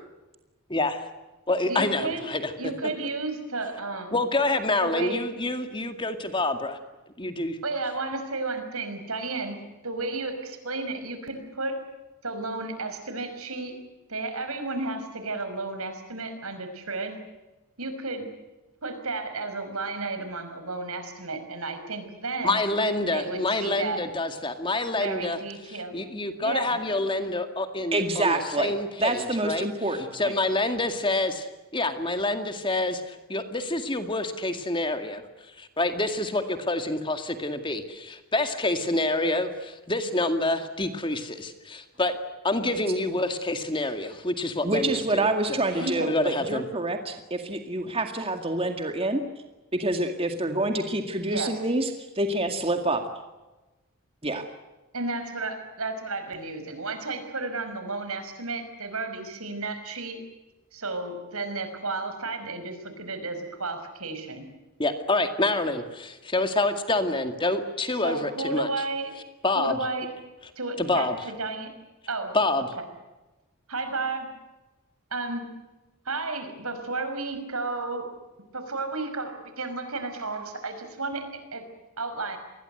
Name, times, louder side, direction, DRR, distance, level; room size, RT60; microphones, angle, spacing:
voice 1, 0.7-1.0 1.5-2.5 4.1-6.8 7.2-7.6 22.4-25.4 25.9-29.7 30.1-31.5 31.7-35.2 35.6-42.2 42.4-45.3 46.1-46.6 64.8-68.7 69.4-69.8 70.8-71.2 72.3-72.7, left 2 dB, 20° left, 7 dB, 2.1 m, -27 dB
voice 2, 1.7-2.3 2.6-4.2 4.8-5.2 7.6-9.6 9.8-11.8 12.2-13.8 14.1-17.2 17.8-18.3 18.8-22.6 23.1-24.0 24.9-26.0 26.4-26.8 45.8-46.1 51.2-51.6 54.9-60.2 60.7-64.5 68.0-69.1 69.5-70.1 70.6-71.7 72.1-72.4 72.8-72.9 73.7-74.3 75.1-75.4 76.1-78.1 78.5-81.6 82.0-82.4, right 3 dB, 80° right, 8 dB, 5.6 m, -32 dB
voice 3, 27.9-28.7 29.0-30.3 44.6-49.2 49.7-51.9 52.2-53.0 54.2-54.4, right 2 dB, 25° right, 5 dB, 2.1 m, -27 dB
27.0 x 21.5 x 7.9 m, 1.1 s
head